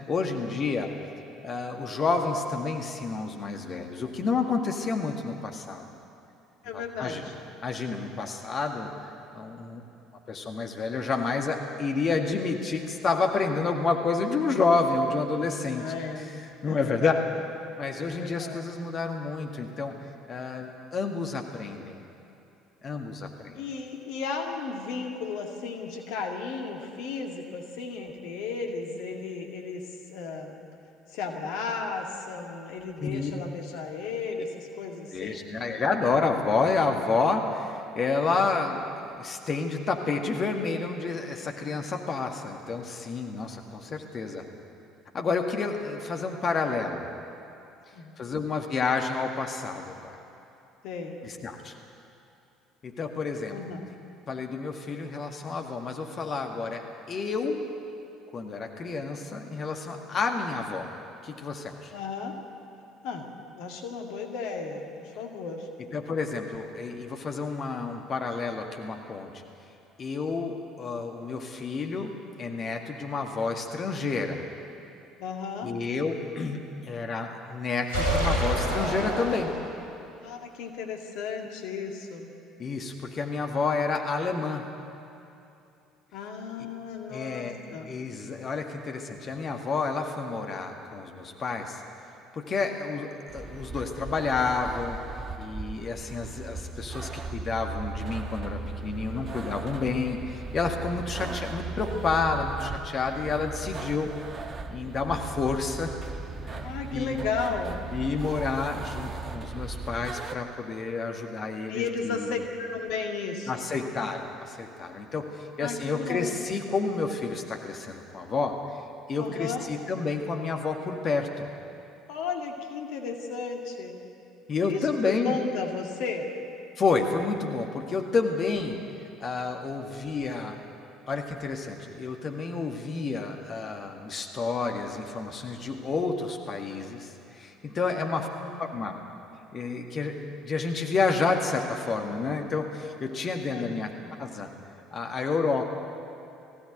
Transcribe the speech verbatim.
Hoje em dia, uh, os jovens também ensinam aos mais velhos, o que não acontecia muito no passado. É verdade. Imagina, no passado, uma pessoa mais velha jamais iria admitir que estava aprendendo alguma coisa de um jovem ou de um adolescente. Não é verdade? Mas hoje em dia as coisas mudaram muito, então uh, ambos aprendem. Ambos aprendem. E, e há um vínculo assim de carinho físico assim entre eles. Ele, eles uh, se abraçam, ele deixa ela beijar ele, essas coisas assim. Deixa, ele adora a avó e a avó ela estende tapete vermelho onde essa criança passa. Então sim, nossa, com certeza. Agora eu queria fazer um paralelo, fazer uma viagem ao passado. Sim. Scout. Então, por exemplo, falei do meu filho em relação à avó, mas vou falar agora eu, quando era criança, em relação à minha avó. O que, que você acha? Ah, ah, acho uma boa ideia, por favor. Então, por exemplo, e vou fazer uma, um paralelo aqui, uma ponte. Eu, uh, o meu filho é neto de uma avó estrangeira. Uhum. E eu era neto de uma avó estrangeira também. Ah, que interessante isso. Isso, porque a minha avó era alemã. Ah, é, é, olha que interessante. A minha avó, ela foi morar com os meus pais, porque os, os dois trabalhavam e assim as, as pessoas que cuidavam de mim quando eu era pequenininho não cuidavam bem. E ela ficou muito chateada, muito preocupada, muito chateada, e ela decidiu em dar uma força. Ah, que e, legal! E morar junto os meus pais para poder ajudar eles. E eles aceitaram bem isso? Aceitaram, aceitaram. Então, e assim, eu cresci, como meu filho está crescendo com a avó, eu uhum. cresci também com a minha avó por perto. Olha, que interessante. E eu isso também... Foi bom para você? Foi, foi muito bom, porque eu também uh, ouvia... Olha que interessante, eu também ouvia uh, histórias, informações de outros países. Então, é uma forma... Que, de a gente viajar de certa forma, né? Então eu tinha dentro da minha casa a, a Europa,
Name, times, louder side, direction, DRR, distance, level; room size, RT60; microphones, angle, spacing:
voice 1, 0.1-0.9 1.4-5.9 6.7-7.2 7.6-8.9 9.3-9.8 10.3-17.1 17.8-20.0 20.3-22.0 22.8-23.6 33.0-33.3 35.1-44.4 45.1-47.1 48.2-50.1 51.2-51.8 52.8-53.6 54.3-57.6 58.3-60.9 61.2-61.9 65.9-69.3 70.0-74.4 75.6-79.6 82.6-84.7 86.6-86.7 87.1-87.6 87.9-91.8 92.3-95.0 95.4-104.1 104.7-106.0 106.5-107.2 107.9-112.2 113.5-118.6 119.1-121.5 124.5-125.4 126.8-128.8 129.2-130.6 131.1-138.3 138.6-138.9 139.5-143.9 144.2-144.5 144.9-145.8, left 4 dB, 40° left, 3 dB, 1.9 m, -30 dB
voice 2, 6.6-7.5 15.7-17.3 18.1-19.0 23.6-29.8 30.1-30.6 31.1-35.4 47.9-48.3 50.8-51.2 53.5-53.8 61.9-62.3 63.0-63.3 63.5-65.7 75.2-75.7 80.2-82.3 86.1-87.9 101.2-101.3 106.5-107.8 111.7-113.7 115.6-116.4 119.2-119.7 122.1-124.0 124.7-126.3 137.9-138.8 143.5-143.9, left 5 dB, 60° left, 2 dB, 2.0 m, -34 dB
sound 1, 77.9-79.9, equal, 85° left, 5.4 m, -27 dB
sound 2, 93.3-110.3, right 3 dB, 35° right, 1.3 m, -37 dB
20.5 x 16.5 x 9.2 m, 2.8 s
figure-of-eight pair, 55°, 0 cm